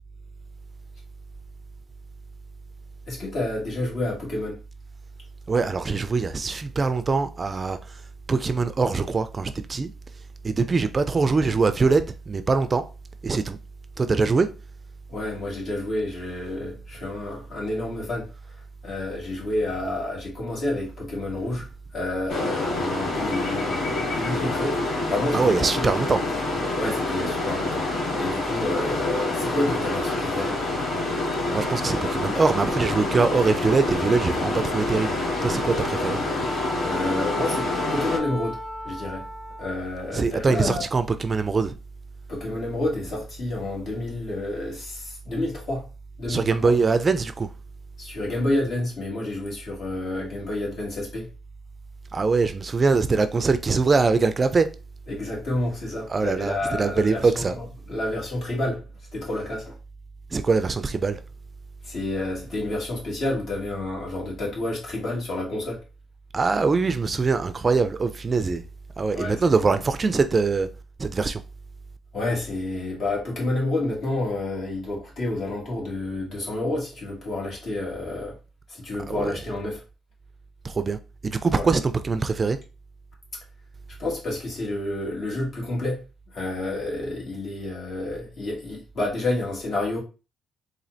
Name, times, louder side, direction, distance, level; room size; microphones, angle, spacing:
voice 1, 3.1-4.6 15.1-18.3 18.8-24.8 25.1-25.8 26.7-27.8 28.1-30.5 36.9-38.6 38.8-39.3 39.6-40.9 42.3-45.9 46.2-46.7 48.0-51.3 55.1-58.8 59.1-59.8 61.8-65.8 69.1-69.4 72.1-78.4 78.7-79.8 81.5-81.7 84.0-90.0, left 2 dB, 60° left, 2.0 m, -29 dB
voice 2, 5.5-7.8 8.3-9.9 10.4-12.8 13.2-13.6 14.0-14.5 25.3-26.4 31.5-35.2 35.4-36.2 40.1-41.7 46.3-47.5 52.1-54.7 56.1-57.5 60.3-61.2 66.3-68.6 69.0-70.7 71.0-71.4 79.1-79.4 80.6-81.0 81.2-82.6, right 4 dB, 35° right, 0.4 m, -23 dB
sound 1, 22.3-38.2, left 2 dB, 75° left, 2.0 m, -27 dB
Wind instrument woodwind instrument, 35.3-39.7, left 1 dB, 30° left, 2.2 m, -36 dB
4.2 x 2.7 x 2.6 m
cardioid pair, 90°, 0 cm